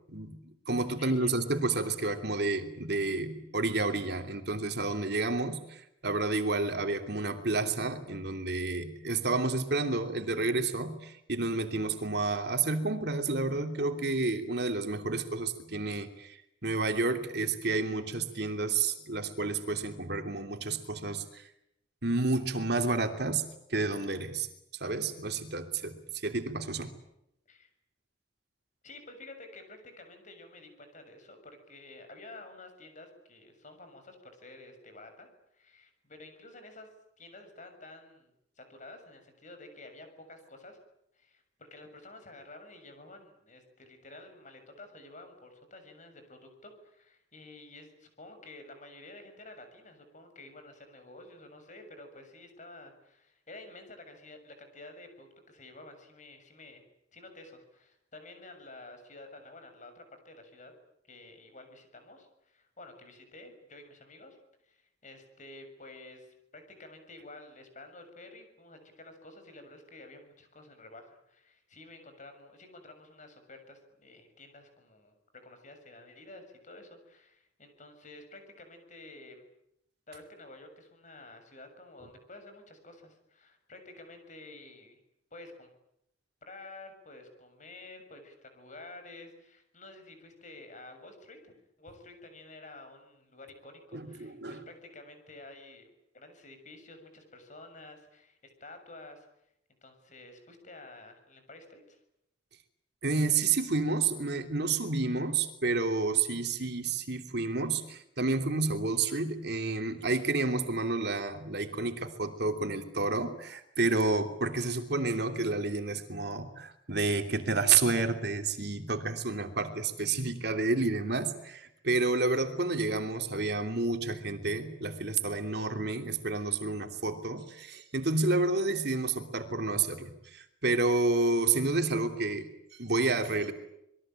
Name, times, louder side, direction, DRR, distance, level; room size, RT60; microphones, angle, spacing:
voice 1, 0.1-21.5 22.0-24.5 24.8-26.9 93.9-94.6 103.0-133.5, right 3 dB, 60° right, 7 dB, 3.0 m, -30 dB
voice 2, 1.0-1.3 27.4-27.7 28.8-36.9 37.2-40.8 41.1-56.8 57.1-60.7 61.1-64.4 64.6-75.1 75.4-79.5 80.1-85.0 85.3-85.7 86.4-99.5 99.8-102.0, left 2 dB, 45° left, 7 dB, 6.9 m, -51 dB
27.0 x 22.0 x 9.0 m, 0.80 s
head